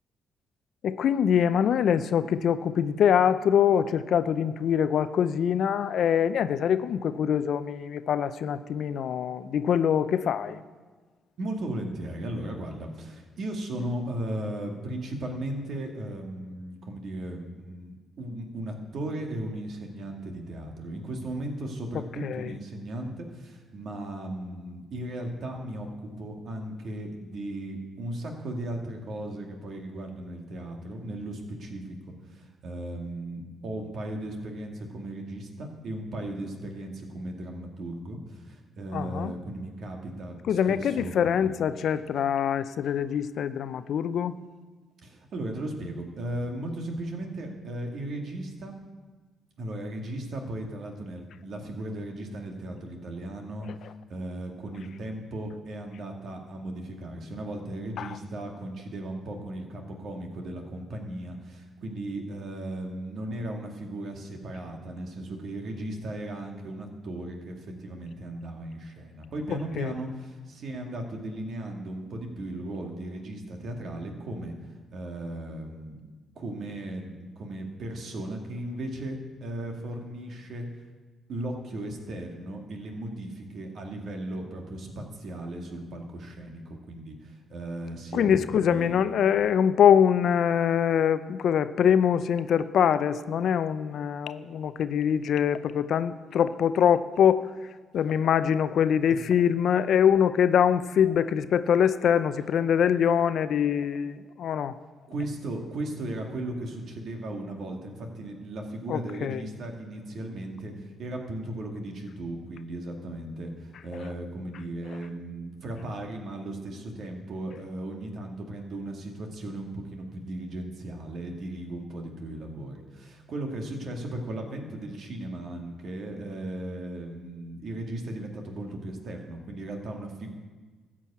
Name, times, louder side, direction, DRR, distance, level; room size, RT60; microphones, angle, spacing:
voice 1, 0.8-10.6 22.2-22.5 38.9-39.3 40.5-44.3 58.0-58.1 69.5-69.9 88.1-97.5 97.9-104.7 108.9-109.4, left 8 dB, 65° left, 13 dB, 0.5 m, -24 dB
voice 2, 11.4-32.0 32.3-41.6 45.0-48.8 49.6-74.5 74.9-76.0 76.4-80.7 81.3-89.1 99.1-99.2 105.1-130.3, right 1 dB, 65° right, 2 dB, 2.1 m, -36 dB
13.5 x 6.2 x 8.5 m, 1.4 s
supercardioid pair, 60°, 0 cm